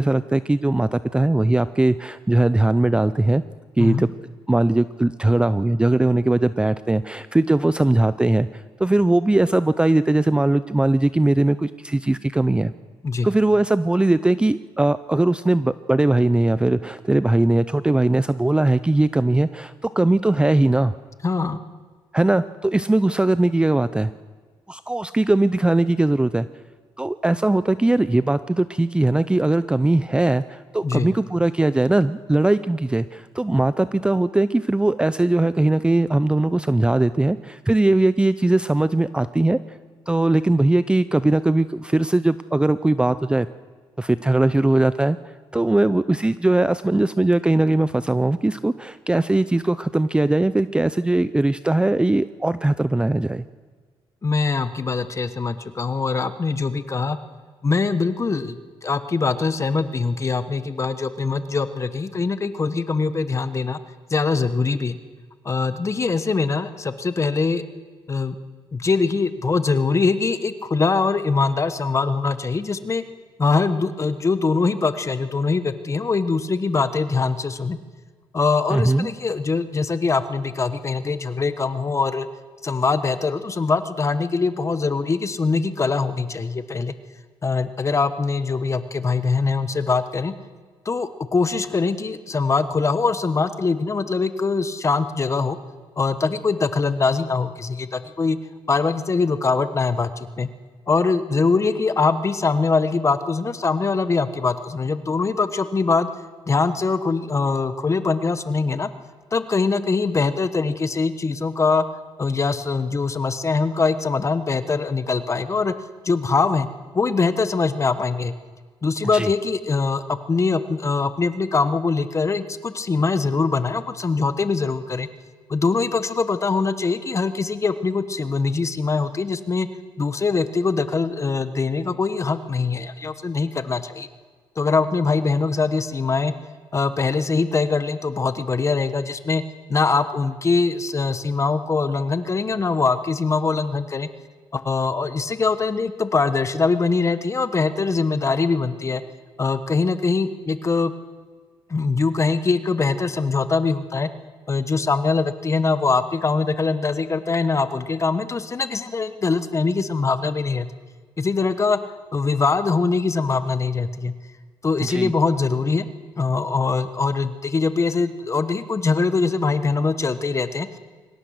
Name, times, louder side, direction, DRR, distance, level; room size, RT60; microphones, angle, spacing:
voice 1, 0.0-3.4 3.8-4.1 4.5-12.7 13.2-20.9 22.1-24.1 24.7-26.5 27.0-39.6 40.1-43.5 44.0-45.2 45.5-53.4 78.7-79.1 119.1-119.3 164.8-165.1, right 2 dB, 10° right, 14 dB, 0.5 m, -20 dB
voice 2, 21.2-21.6 30.8-31.1 54.2-57.2 57.6-63.8 64.1-65.0 65.4-67.6 68.1-68.3 68.7-73.0 73.4-77.8 78.3-82.3 82.6-86.9 87.4-90.3 90.8-95.6 96.0-98.4 98.7-100.5 100.9-106.1 106.5-108.9 109.3-111.8 112.2-115.7 116.0-116.7 116.9-118.3 118.8-125.1 125.5-129.7 130.0-134.1 134.6-136.3 136.7-139.4 139.7-144.1 144.5-149.0 149.4-150.9 151.7-154.1 154.5-160.7 161.2-161.8 162.1-164.1 164.6-165.9 166.1-170.8, left 4 dB, 30° left, 11 dB, 1.1 m, -22 dB
23.5 x 17.0 x 6.5 m, 1.5 s
cardioid pair, 85°, 10 cm